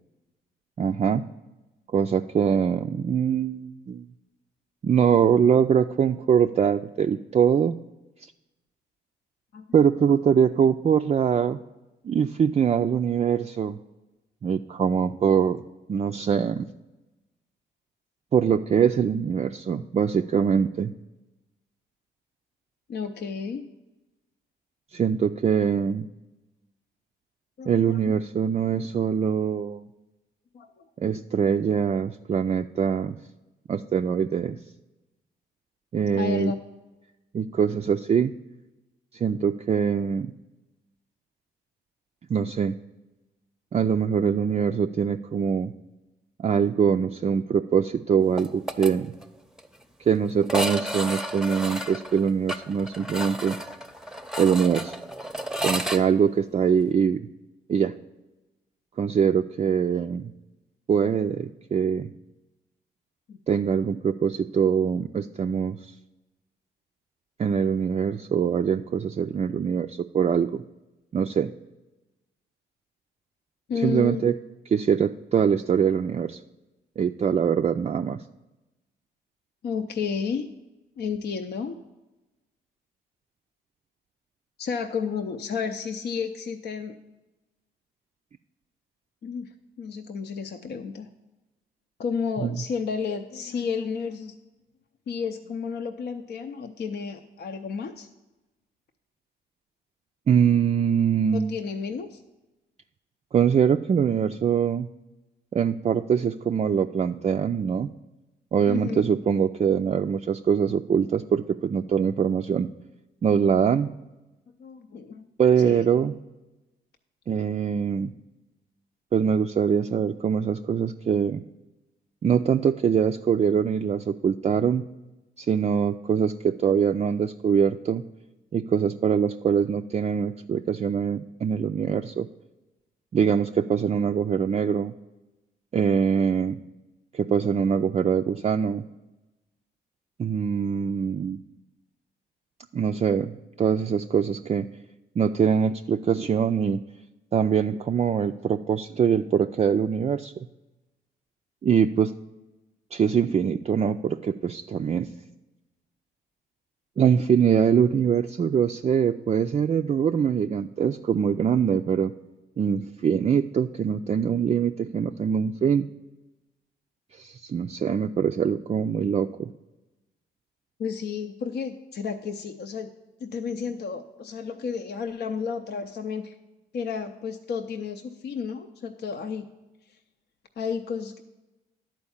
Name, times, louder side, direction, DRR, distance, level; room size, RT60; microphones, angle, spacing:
voice 1, 0.8-1.3 1.9-4.1 4.8-7.8 9.7-11.6 12.0-13.8 14.4-15.6 15.9-16.7 18.3-20.9 24.9-26.1 27.7-29.8 31.0-33.2 33.7-34.6 35.9-36.5 37.3-38.3 39.1-40.3 42.3-42.8 43.7-45.7 46.4-49.1 50.1-53.6 54.4-54.9 55.6-57.3 57.7-57.9 59.0-60.3 60.9-62.1 63.5-65.8 67.4-70.6 71.1-71.5 73.8-74.3 74.7-76.4 77.0-78.2 92.4-92.6 100.3-101.5 103.3-104.9 105.5-107.9 108.5-112.7 113.2-113.9 115.4-116.1 117.3-118.1 119.1-121.4 122.2-124.9 125.4-128.0 128.5-132.3 133.1-134.9 135.7-136.6 137.1-138.8 140.2-141.4 142.7-144.7 145.2-146.8 147.3-150.3 151.6-152.1 152.9-155.1 157.0-162.1 162.6-165.9 167.1-169.5, right 7 dB, 35° right, 6 dB, 0.4 m, -23 dB
voice 2, 9.5-10.2 22.9-23.7 27.6-28.1 30.5-30.7 36.2-36.6 63.3-63.4 73.7-74.2 79.6-80.5 81.0-81.8 84.6-87.0 89.2-89.5 89.8-91.1 92.0-94.3 95.1-98.1 101.3-102.2 108.6-109.0 114.6-115.3 115.6-115.9 170.8-172.9 173.2-176.3 176.7-179.5 180.6-181.2, left 6 dB, 60° left, 5 dB, 0.6 m, -32 dB
sound 1, 48.4-48.9 49.2-49.3 49.6-49.7 50.4-56.0, equal, 5° right, 0.7 m, -32 dB
10.5 x 4.5 x 7.2 m, 1.0 s
supercardioid pair, 60°, 19 cm